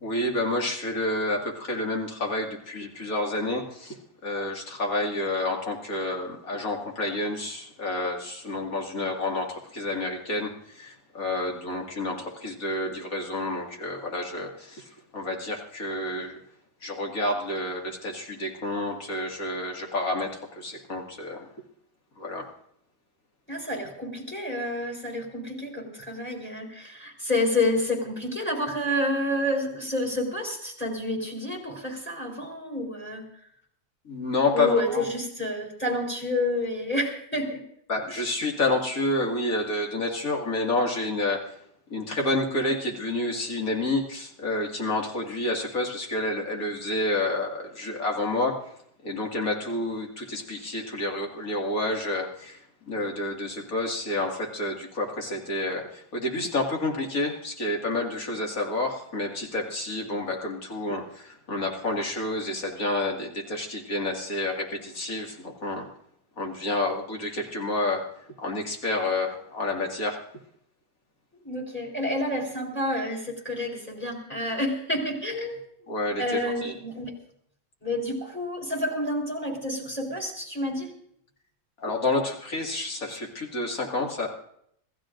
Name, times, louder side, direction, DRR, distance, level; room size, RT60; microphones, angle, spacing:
voice 1, 0.0-4.0 4.2-16.4 16.8-21.5 22.2-22.5 34.0-35.0 37.9-41.5 41.9-48.6 49.0-52.6 52.8-65.9 66.4-68.0 68.4-70.2 75.9-76.7 81.8-84.3, left 2 dB, 55° left, 0 dB, 2.6 m, -29 dB
voice 2, 23.5-33.2 34.5-37.6 71.4-75.6 76.2-77.2 77.8-80.9, left 1 dB, 5° left, 1 dB, 3.7 m, -29 dB
26.5 x 15.0 x 2.6 m, 0.69 s
omnidirectional pair, 1.8 m